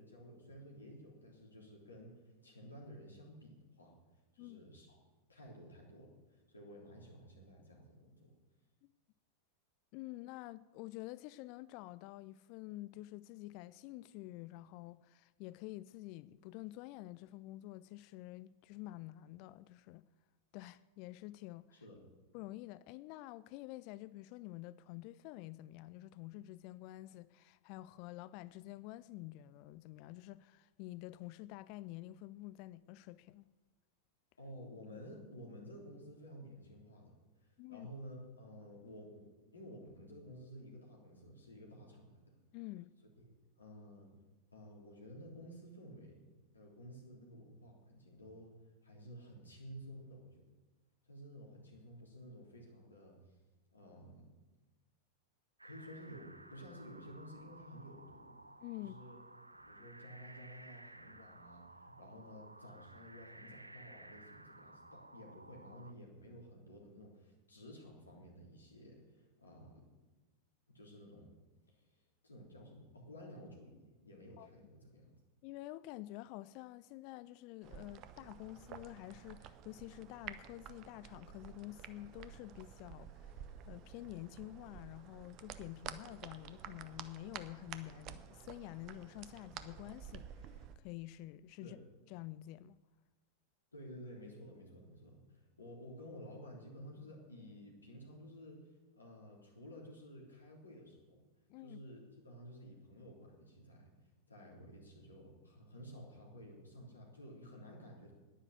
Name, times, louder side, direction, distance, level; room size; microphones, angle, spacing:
voice 1, 0.0-3.9 4.3-5.0 5.3-8.3 21.8-22.0 34.4-37.1 37.4-42.3 43.2-43.3 43.6-44.1 44.5-46.2 46.5-48.5 48.8-50.5 51.1-53.2 53.7-54.3 55.6-58.4 58.8-59.2 59.5-69.8 70.7-71.3 71.7-75.1 91.6-91.8 93.7-101.2 101.6-103.9 104.3-108.1, equal, 75° left, 3.4 m, -53 dB
voice 2, 9.9-20.0 20.5-21.8 22.3-33.5 37.6-37.9 42.5-42.9 58.6-59.0 74.4-74.5 75.4-83.4 83.7-91.8 92.1-92.8 101.5-101.8, left 17 dB, 45° left, 0.3 m, -49 dB
sound 1, 55.6-65.9, right 2 dB, 85° right, 0.5 m, -56 dB
sound 2, 77.6-90.8, right 9 dB, 40° right, 0.7 m, -51 dB
10.0 x 9.9 x 7.8 m
figure-of-eight pair, 90°, 0 cm